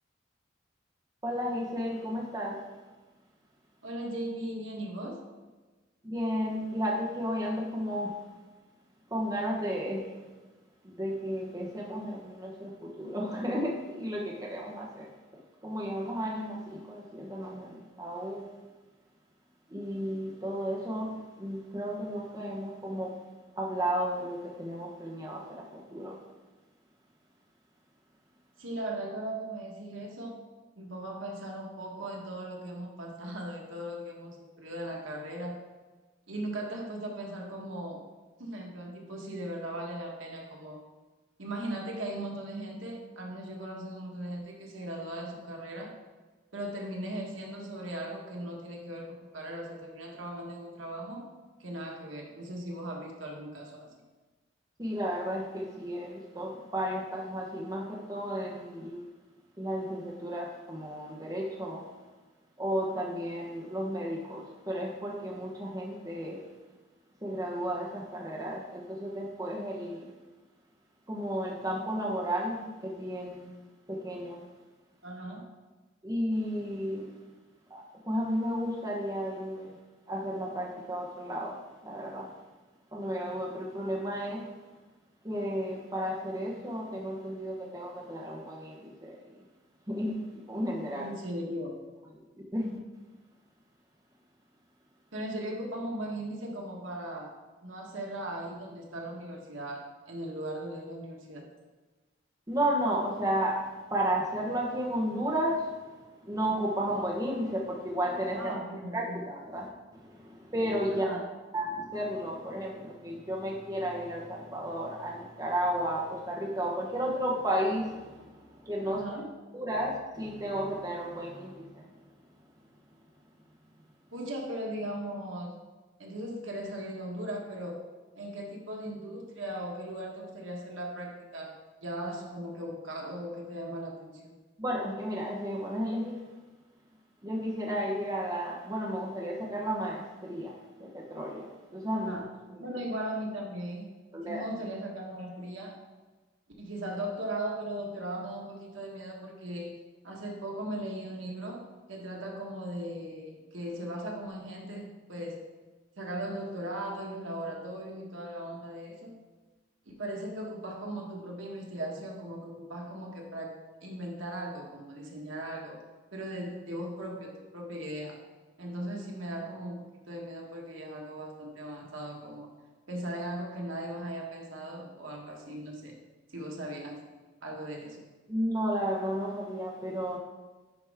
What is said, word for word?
Hola Giselle, ¿cómo estás? Hola J P, bien, ¿y vos? Bien, fíjate que hoy ando como con ganas de, de que pensemos en nuestro futuro y lo que queremos hacer. Como llevamos años así conociéndonos en la U y todo eso, mm, creo que nunca hemos como hablado de lo que tenemos planeado hacer a futuro. Sí, la verdad que ahora que me decís eso, me pongo a pensar un poco en todo lo que hemos pasado y todo lo que hemos sufrido de la carrera. Y nunca te has puesto a pensar como, en plan, tipo, si de verdad vale la pena, como, imagínate que hay un montón de gente, al menos yo conozco un montón de gente que se gradúa de su carrera, pero termina ejerciendo sobre algo que no tiene que ver con su carrera, o sea, termina trabajando en un trabajo que nada que ver. No sé si vos has visto algún caso así. Sí, la verdad es que sí, he visto varios casos así, más que todo en las licenciaturas como en Derecho o también los médicos, pero es porque mucha gente se gradúa de esas carreras, entonces después el, como el campo laboral es bien pequeño Ajá. y pues a mí me gustaría irme a hacer la práctica a otro lado, la verdad, cuando me gradúe, pero el problema es que para hacer eso tengo entendido que tengo que tener un buen índice y un general. En serio. Pero en serio ocupas un buen índice como para no hacerla ahí donde está la universidad, en el lugar donde es la universidad. No, no, o sea, para hacerlo aquí en Honduras no ocupas un buen índice porque igual tenés que Ah, ok, hacer ok. práctica, ¿verdad? Pero ya Ajá. hacerlo, por ejemplo, que yo me quiera ir a El Salvador, a Nicaragua, a Costa Rica o cualquier otro país que no sea Ajá. Honduras, sí tengo que tener un buen índice. Pucha, pero digamos, entonces querés salir de Honduras, pero ¿en qué tipo de industria o qué lugar te gustaría hacer la práctica? ¿Ya has como que buscado o qué te llama la atención? Bueno, es que mira, si me pones a elegir, yo quisiera ir a la, bueno, me gustaría sacar la maestría de petróleo. Entonces a mí, Ajá. Bueno, igual a mí también. Sí me gustaría sacar maestría y quizás doctorado, pero doctorado me da un poquito de miedo porque hace poco me leí un libro que trata como de, que se basa como en gente, pues, sacando el doctorado y los laboratorios y toda la onda de eso. Y parece que ocupas como tu propia investigación, como que ocupas como que para inventar algo, como diseñar algo, pero de, de vos propio, tu propia idea. Entonces sí me da como un poquito de miedo porque ya es algo bastante avanzado, como pensar en algo que nadie más haya pensado o algo así, no sé si vos sabías algo de eso. no, la verdad no sabía, pero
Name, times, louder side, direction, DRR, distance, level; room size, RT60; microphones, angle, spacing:
voice 1, 1.2-2.7 6.0-8.3 9.1-10.2 10.8-15.1 15.6-18.5 19.7-23.2 23.6-26.2 54.8-59.1 59.6-61.9 62.6-66.5 67.2-70.1 71.1-73.5 73.9-74.4 76.0-77.2 77.7-79.8 80.1-82.4 82.9-84.6 85.2-89.4 89.9-91.1 92.5-92.8 102.5-108.6 108.9-111.1 111.5-119.2 119.5-122.0 134.6-136.3 137.2-142.2 142.5-142.7 144.1-144.4 178.3-180.2, equal, 20° right, -3 dB, 1.1 m, -33 dB
voice 2, 3.8-5.2 28.6-30.4 30.8-35.6 36.3-38.0 38.4-40.8 41.4-45.9 46.5-51.3 51.6-53.9 75.0-75.4 90.9-91.8 95.1-97.3 97.6-101.4 108.4-109.2 110.9-111.2 118.8-119.3 124.1-125.6 126.0-127.8 128.1-134.3 142.0-142.3 142.6-143.9 144.2-145.8 146.6-149.8 150.0-151.6 151.9-155.5 156.0-159.2 159.9-163.6 163.8-165.8 166.1-168.2 168.6-172.5 172.9-175.9 176.3-177.1 177.4-178.0, right 1 dB, 80° right, 0 dB, 1.4 m, -38 dB
10.5 x 5.1 x 3.6 m, 1.3 s
head